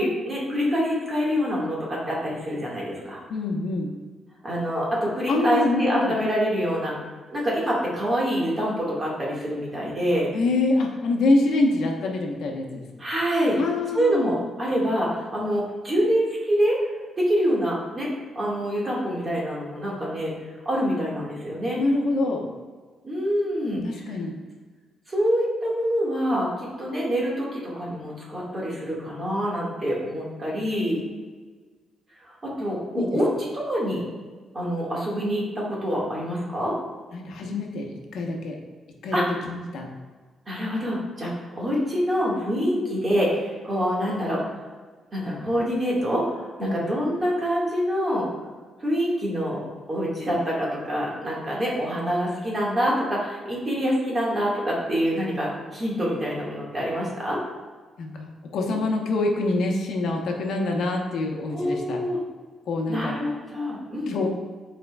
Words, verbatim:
で、繰り返し使えるようなものとかってあったりするじゃないですか。うんうん。あの、あと繰あり返しあ、温められるような、なんか今って可愛い湯たんぽとかあったりするみたいで。へえ、あ、あの電子レンジであっためるみたいなやつですか？はい。あそういうのもあれば、あの、充電式でできるようなね、あの、湯たんぽみたいなのもなんかね、あるみたいなんですよね。なるほど。うーん。確かに。そういったものは、きっとね、寝る時とかにも使ったりするかななんて思ったり、あと、こう、いいですね。お家とかに、あの、遊びに行ったことはありますか？ないない、初めていっかいだけいっかいだあ、け来ました。なるほど。じゃ、お家の雰囲気で、こう、なんだろうなんだろう、コーディネートなんかどんな感じの雰囲気のお家だったかとか、なんかね、お花が好きなんだとか、インテリア好きなんだとかっていう何かヒントみたいなものってありました？なんか、お子様の教育に熱心なお宅なんだなっていうお家でした。おお、こうなんか、なるほど。うん。きょ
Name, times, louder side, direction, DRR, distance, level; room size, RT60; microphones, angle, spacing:
voice 1, 0.0-3.2 4.4-6.9 7.3-10.3 13.0-13.6 13.9-16.8 17.2-18.1 18.3-20.3 20.6-21.8 23.0-23.8 25.1-26.5 26.8-30.9 32.2-32.3 32.6-33.3 33.5-34.0 34.5-36.7 39.1-39.2 40.5-44.4 45.1-48.2 48.8-49.6 49.9-57.4 61.5-62.2 62.9-64.1, equal, 25° right, -4 dB, 1.7 m, -26 dB
voice 2, 3.3-3.9 5.3-6.1 10.3-12.8 13.6-14.3 21.8-22.4 23.8-24.4 30.9-31.0 32.9-33.1 37.1-38.6 39.0-39.9 46.6-46.8 58.0-62.0 62.7-63.2 64.1-64.3, left 2 dB, 75° left, 1 dB, 0.9 m, -25 dB
10.5 x 4.4 x 2.3 m, 1.4 s
cardioid pair, 135°, 0 cm